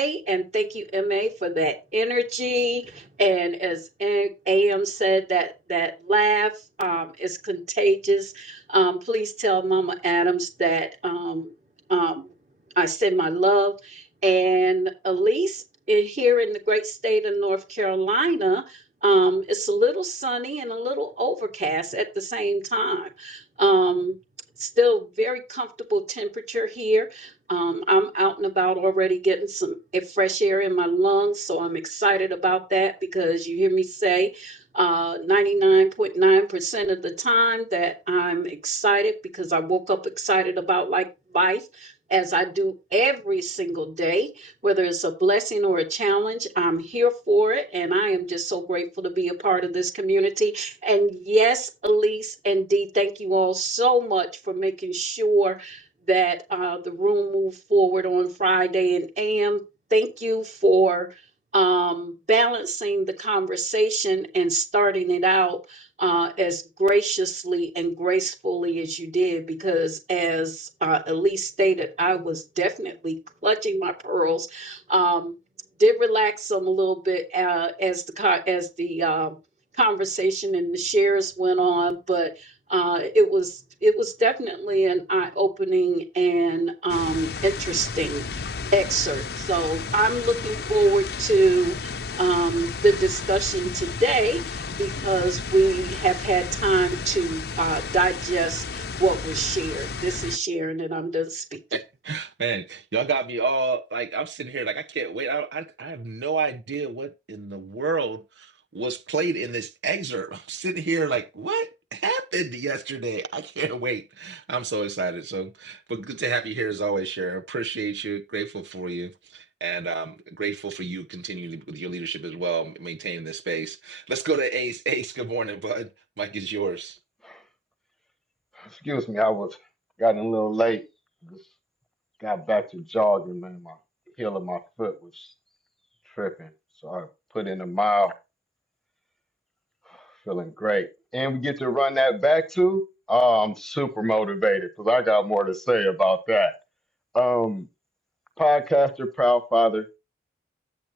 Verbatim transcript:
And thank you, M A, for that energy. And as A M said, that that laugh um, is contagious. Um, please tell Mama Adams that um, um, I send my love. And Elise, here in the great state of North Carolina, um, it's a little sunny and a little overcast at the same time. Um, Still very comfortable temperature here. Um, I'm out and about already getting some fresh air in my lungs, so I'm excited about that because you hear me say uh, ninety-nine point nine percent of the time that I'm excited because I woke up excited about like life, as I do every single day, whether it's a blessing or a challenge. I'm here for it, and I am just so grateful to be a part of this community. And yes, Elise and Dee, thank you all so much for making sure that uh, the room moved forward on Friday. And A M, thank you for um, balancing the conversation and starting it out uh, as graciously and gracefully as you did, because as uh, Elise stated, I was definitely clutching my pearls. Um, did relax them a little bit uh, as the co- as the uh, conversation and the shares went on, but uh, it was it was definitely an eye-opening and um, interesting excerpt. So I'm looking forward to um, the discussion today, because we have had time to uh, digest what was shared. This is Sharon, and I'm done speaking. Man, y'all got me all like, I'm sitting here like I can't wait. I, I I have no idea what in the world was played in this excerpt. I'm sitting here like, what happened yesterday? I can't wait. I'm so excited. So, but good to have you here as always, Sharon. Appreciate you. Grateful for you. And um, grateful for you continuing with your leadership as well, maintaining this space. Let's go to Ace. Ace, good morning, bud. Mike is yours. Excuse me, I was gotten a little late. Just got back to jogging, man. My heel of my foot was tripping, so I put in a mile. Feeling great, and we get to run that back too. Oh, I'm super motivated because I got more to say about that. Um, podcaster, proud father,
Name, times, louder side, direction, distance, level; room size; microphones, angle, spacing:
voice 1, 0.0-6.5 6.8-11.5 11.9-12.3 12.8-15.6 15.9-24.2 24.6-41.1 41.3-55.8 56.1-59.6 59.9-61.1 61.5-73.2 73.4-75.3 75.8-79.4 79.8-88.2 88.7-91.9 92.2-101.6, right 2 dB, 40° right, 2.5 m, -23 dB
sound 1, 86.9-100.4, left 4 dB, 65° left, 0.7 m, -33 dB
voice 2, 101.7-125.9 126.2-127.0, right 4 dB, 90° right, 0.9 m, -29 dB
voice 3, 128.6-129.5 130.0-130.8 131.3-131.4 132.2-133.7 134.2-135.3 136.2-136.5 136.8-137.1 137.3-138.1 140.3-140.9 141.1-142.8 143.1-146.5 147.1-147.7 148.4-149.8, equal, ahead, 1.1 m, -23 dB
10.5 x 8.6 x 3.0 m
head